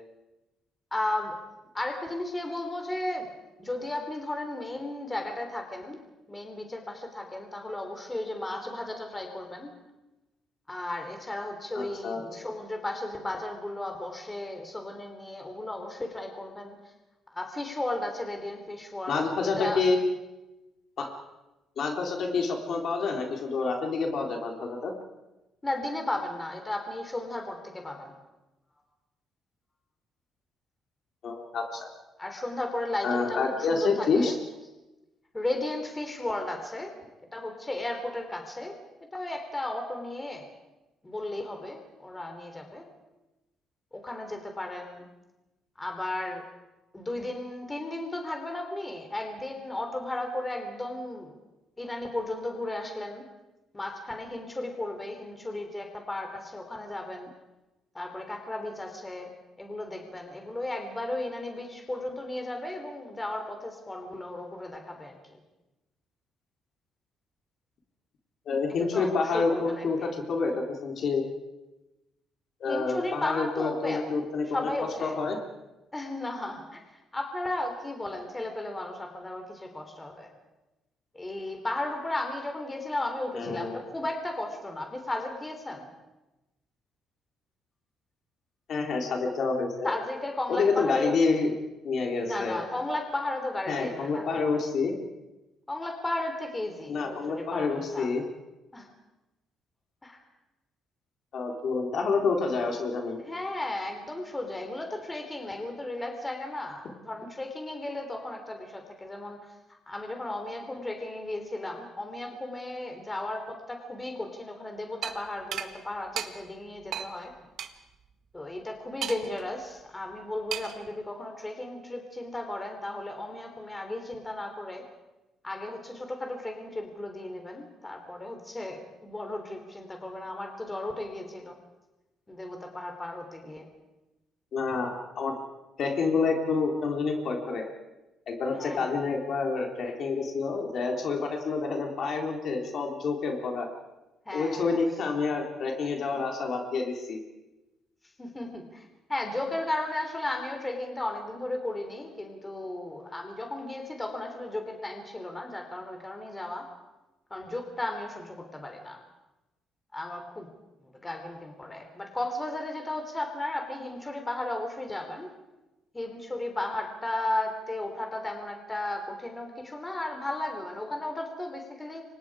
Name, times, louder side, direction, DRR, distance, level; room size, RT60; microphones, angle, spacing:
voice 1, 0.9-1.4 1.7-3.3 3.6-6.0 6.3-9.7 10.7-16.8 17.3-19.9 25.6-28.1 32.2-34.3 35.3-36.9 37.3-38.7 39.1-40.5 41.0-42.9 43.9-45.1 45.8-46.4 46.9-51.3 51.8-53.3 53.7-57.3 57.9-59.3 59.6-65.4 68.8-70.2 72.7-75.2 75.9-80.3 81.1-85.9 89.8-91.2 92.2-94.4 95.7-98.1 98.7-98.9 100.0-100.2 103.2-117.3 118.3-124.8 125.4-131.6 132.3-133.7 138.5-139.0 144.3-144.8 148.2-156.7 157.3-159.0 159.9-160.5 160.8-165.3 165.9-172.0, left 2 dB, 15° left, 4 dB, 3.4 m, -35 dB
voice 2, 11.8-12.2 19.1-20.0 21.0-21.1 21.8-24.9 31.2-31.9 33.0-34.3 68.5-71.2 72.6-74.7 75.0-75.4 83.3-83.8 88.7-89.9 90.5-91.5 91.8-92.6 93.7-94.9 96.9-98.2 101.3-103.2 134.5-135.3 135.8-137.7 138.3-143.7 144.3-147.2, left 4 dB, 50° left, 2 dB, 3.6 m, -28 dB
sound 1, 115.0-115.2 115.5-115.7 116.2-116.3 116.9-117.1 117.6-117.7 119.0-119.4 120.5-120.8, right 9 dB, 65° right, 1.7 m, -33 dB
29.5 x 25.0 x 4.9 m, 1.0 s
cardioid pair, 145°, 0 cm